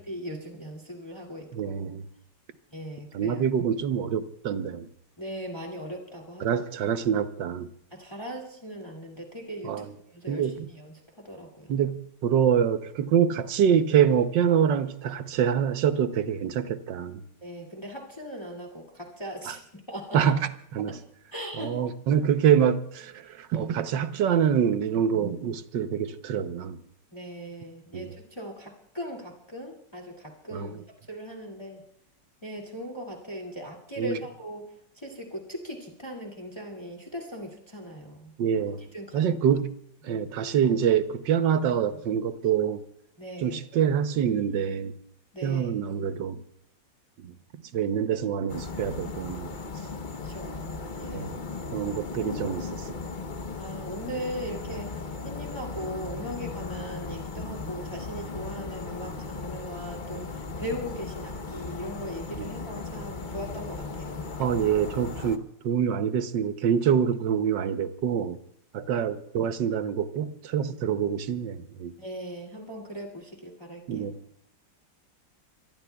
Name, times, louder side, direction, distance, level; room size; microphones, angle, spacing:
voice 1, 0.0-1.9 2.7-3.4 5.2-6.6 7.9-11.8 17.4-19.6 19.9-20.2 20.9-21.0 21.3-21.8 27.1-30.8 31.1-31.8 32.4-38.3 38.8-39.2 43.2-43.6 45.3-45.7 50.2-51.5 53.6-55.0 55.2-64.3 72.0-74.1, equal, 15° left, 2.4 m, -39 dB
voice 2, 1.5-2.0 3.1-4.9 6.4-7.7 9.6-9.9 10.3-10.5 11.7-17.2 20.1-20.9 21.6-26.8 27.9-28.1 30.5-30.7 34.0-34.2 38.4-38.8 39.1-39.7 40.0-42.8 43.4-44.9 45.4-46.4 47.7-49.5 51.1-51.4 51.7-52.8 62.4-62.5 64.4-68.4 68.7-71.9 73.9-74.1, right 8 dB, 70° right, 1.5 m, -25 dB
sound 1, 48.5-65.4, left 3 dB, 40° left, 0.7 m, -37 dB
25.0 x 19.5 x 2.3 m
omnidirectional pair, 2.1 m